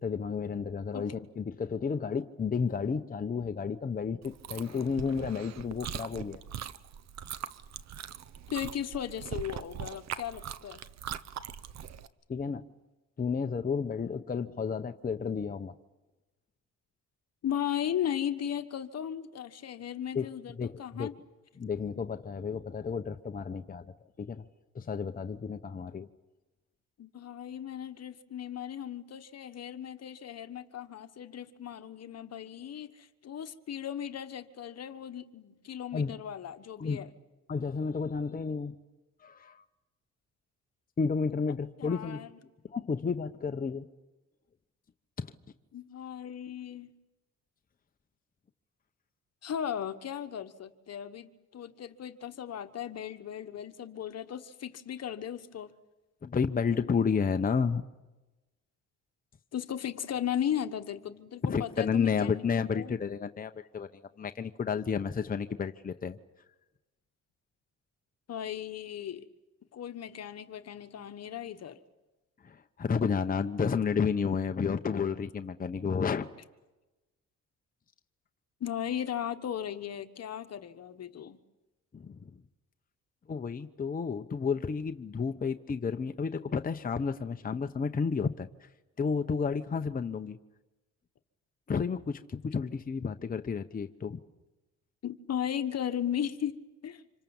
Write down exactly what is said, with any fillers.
तेरे दिमाग मेरे अंदर अगर ऑयल चेंज की दिक्कत होती है तो गाड़ी देख, गाड़ी चालू है, गाड़ी का बेल्ट बेल्ट नहीं घूम रहा, बेल्ट तो वो खराब हो गया। तो ये किस वजह से हुआ होगा, क्या लगता है? ठीक है ना, तूने जरूर बेल्ट कल बहुत ज्यादा एक्सीलेटर दिया होगा। भाई नहीं दिया, कल तो हम शहर में थे, उधर तो कहाँ। देख मेरे को पता है, मेरे को पता है तो वो ड्रिफ्ट मारने की आदत है, ठीक है ना, तो सच बता दे तूने कहाँ मारी? भाई मैंने ड्रिफ्ट नहीं मारी, हम तो शहर में थे, शहर में कहाँ से ड्रिफ्ट मारूंगी मैं भाई। तू स्पीडोमीटर चेक कर रहे, वो किलोमीटर वाला जो भी है। और जैसे मैं तो को जानता ही नहीं हूँ, स्पीडोमीटर में ड्रिफ्ट थोड़ी समझ, कुछ भी बात कर रही है भाई। हाँ क्या कर सकते हैं अभी, तो तेरे को इतना सब आता है, बेल्ट बेल्ट बेल्ट सब बोल रहा है, तो फिक्स भी कर दे उसको। भाई बेल्ट टूट गया है ना, तो उसको फिक्स करना नहीं आता तेरे को? तो तेरे को पता है तो नया बेल्ट नया बेल्ट डलेगा, नया बेल्ट बनेगा। मैकेनिक को डाल दिया मैसेज मैंने कि बेल्ट लेते हैं। भाई कोई मैकेनिक वैकेनिक आ नहीं रहा इधर। रुक जाना, दस मिनट भी नहीं हुए अभी और तू बोल रही कि मैकेनिक वो। भाई रात हो रही है, क्या करेगा अभी तू? तो वही तो तू बोल रही है कि धूप है, इतनी गर्मी है। अभी देखो पता है शाम का समय, शाम का समय ठंडी होता है, तो वो तो गाड़ी कहाँ से बंद होगी? तो सही में कुछ कुछ उल्टी सीधी बातें करती रहती है एक तो। भाई गर्मी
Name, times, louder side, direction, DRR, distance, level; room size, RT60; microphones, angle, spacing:
voice 1, 0.0-6.4 12.3-12.7 13.2-15.7 20.1-20.3 20.6-21.1 21.6-24.4 24.7-26.1 35.9-36.2 36.8-37.1 37.5-38.7 39.2-39.6 41.0-42.3 42.7-43.9 45.2-45.3 56.2-57.8 61.4-66.2 72.4-76.3 81.9-82.3 83.3-88.5 89.0-90.4 91.7-94.2, left 5 dB, 30° left, 7 dB, 0.9 m, -31 dB
Chewing mastication, 4.2-12.1, right 9 dB, 60° right, 1.1 m, -41 dB
voice 2, 8.5-10.8 17.4-21.1 27.0-37.1 41.8-42.3 45.7-46.9 49.4-55.7 59.5-63.0 68.3-69.3 69.7-71.8 78.6-81.4 95.0-97.0, left 9 dB, 55° left, 10 dB, 1.3 m, -36 dB
26.5 x 24.5 x 7.2 m, 1.1 s
cardioid pair, 90°, 30 cm